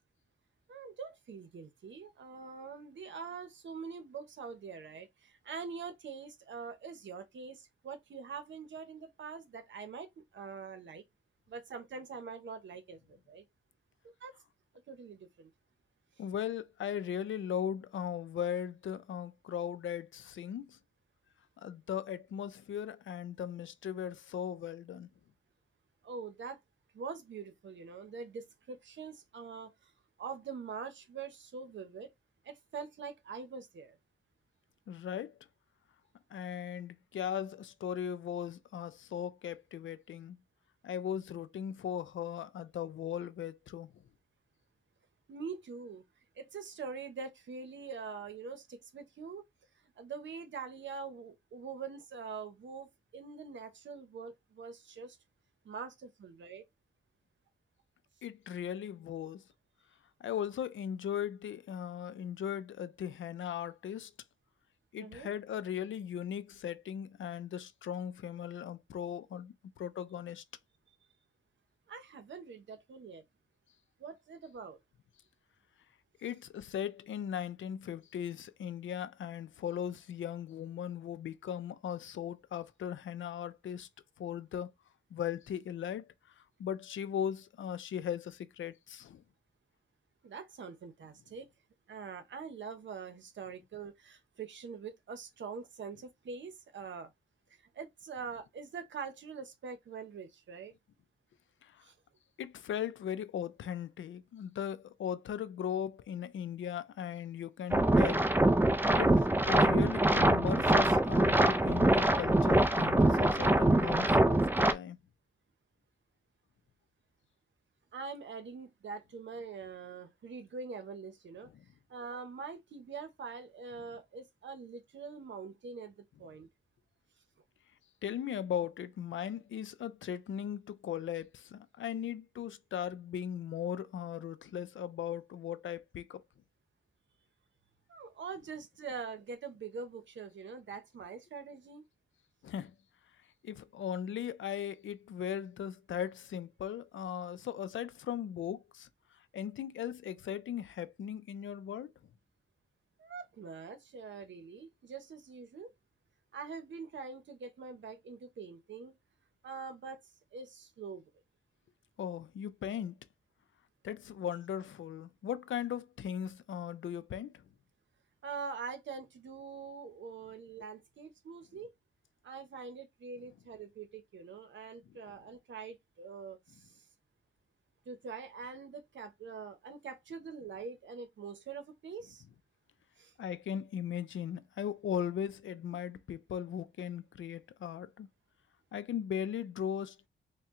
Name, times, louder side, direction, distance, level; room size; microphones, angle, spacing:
voice 1, 0.7-11.0 11.5-13.4 14.0-14.3 14.9-15.5 26.0-26.6 26.9-29.9 30.2-32.1 32.4-34.0 45.3-46.0 46.4-49.4 50.0-55.2 55.6-56.6 65.0-65.3 71.9-73.2 74.0-74.8 90.2-91.5 91.9-97.1 97.5-100.7 101.8-101.9 117.9-121.5 121.9-126.5 137.9-141.8 153.0-155.7 156.3-159.0 159.4-160.0 160.3-161.0 168.2-171.7 172.2-176.8 177.9-182.2 183.0-183.1, right 5 dB, 70° right, 0.9 m, -44 dB
voice 2, 16.2-20.8 21.6-25.1 34.9-35.4 36.3-40.4 40.8-43.9 58.2-59.4 60.2-64.1 64.9-70.4 76.2-83.9 84.2-84.7 85.1-86.1 86.6-89.2 101.6-101.8 102.4-108.3 108.9-115.0 121.5-121.6 128.0-136.2 142.4-142.7 143.4-148.9 149.3-151.9 162.0-162.9 163.8-167.4 174.9-175.0 183.2-188.1 188.7-190.1, left 9 dB, 80° left, 0.5 m, -38 dB
sound 1, 107.7-114.7, right 1 dB, 10° right, 0.5 m, -25 dB
4.3 x 2.2 x 3.7 m
wide cardioid pair, 100°, 20 cm